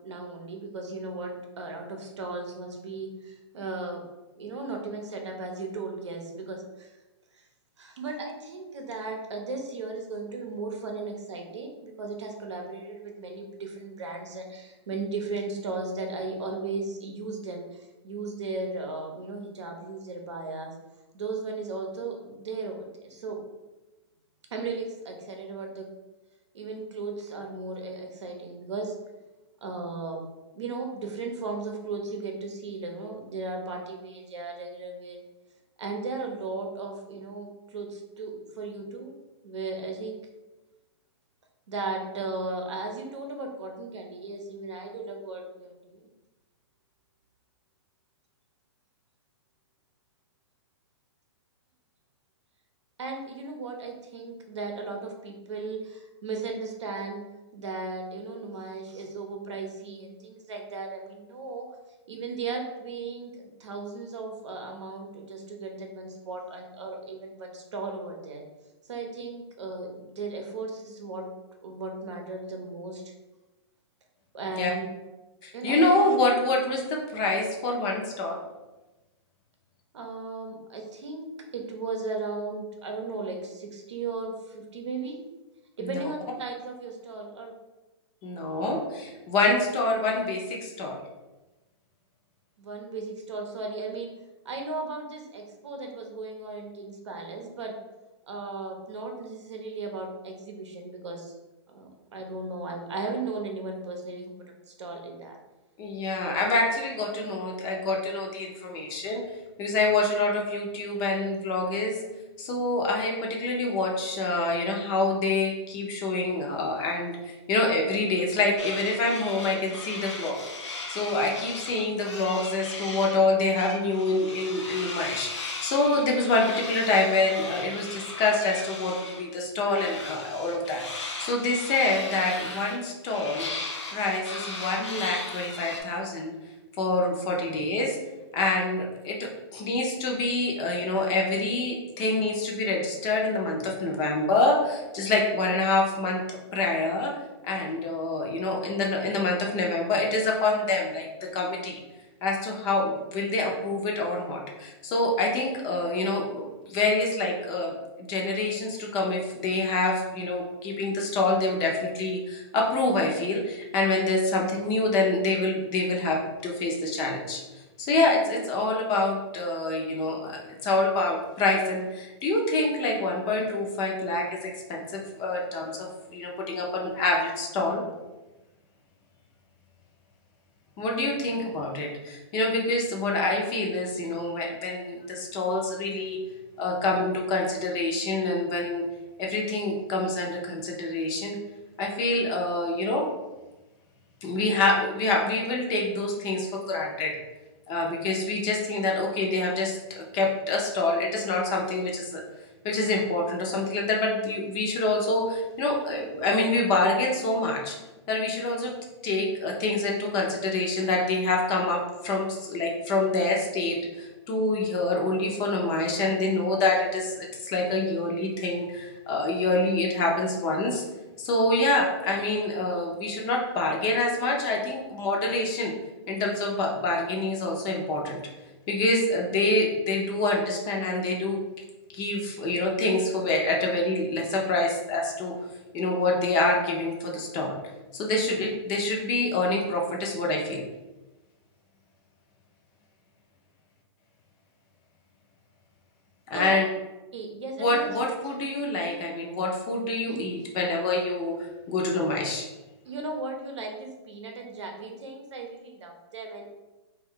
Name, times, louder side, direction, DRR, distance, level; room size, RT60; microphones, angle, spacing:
voice 1, 0.0-4.0 4.4-7.0 7.8-20.7 21.1-23.4 24.5-25.9 26.5-28.9 29.6-30.2 30.5-35.2 35.8-39.2 39.4-40.1 41.7-46.1 53.0-57.2 57.5-61.7 62.1-68.4 68.8-71.3 71.6-73.1 74.3-74.9 75.5-75.9 79.9-81.3 81.5-85.2 85.8-87.6 92.6-94.1 94.4-97.7 98.3-101.3 101.7-105.4 246.3-246.6 247.1-248.0 250.1-250.2 252.8-256.5, right 3 dB, 80° right, 2 dB, 0.7 m, -36 dB
voice 2, 75.4-78.4 85.8-86.0 88.2-91.0 105.8-109.2 109.6-112.0 112.4-120.4 120.6-133.5 133.9-136.4 136.8-138.0 138.3-146.3 146.5-147.2 147.4-151.1 151.3-151.8 152.2-157.7 158.0-167.4 167.8-177.8 180.8-186.2 186.6-188.8 189.2-191.4 191.8-193.1 194.2-197.1 197.7-202.2 202.6-207.8 208.1-208.7 209.0-220.8 221.2-225.7 226.1-228.2 228.7-231.4 231.9-235.4 235.7-237.6 237.9-240.6 246.3-246.7 247.6-252.5, left 2 dB, 30° left, 1 dB, 0.5 m, -26 dB
sound 1, 118.6-123.2 123.5-129.2 129.7-135.8, left 3 dB, 90° left, 0.6 m, -37 dB
2.4 x 2.3 x 3.6 m, 1.1 s
hypercardioid pair, 135°, 15 cm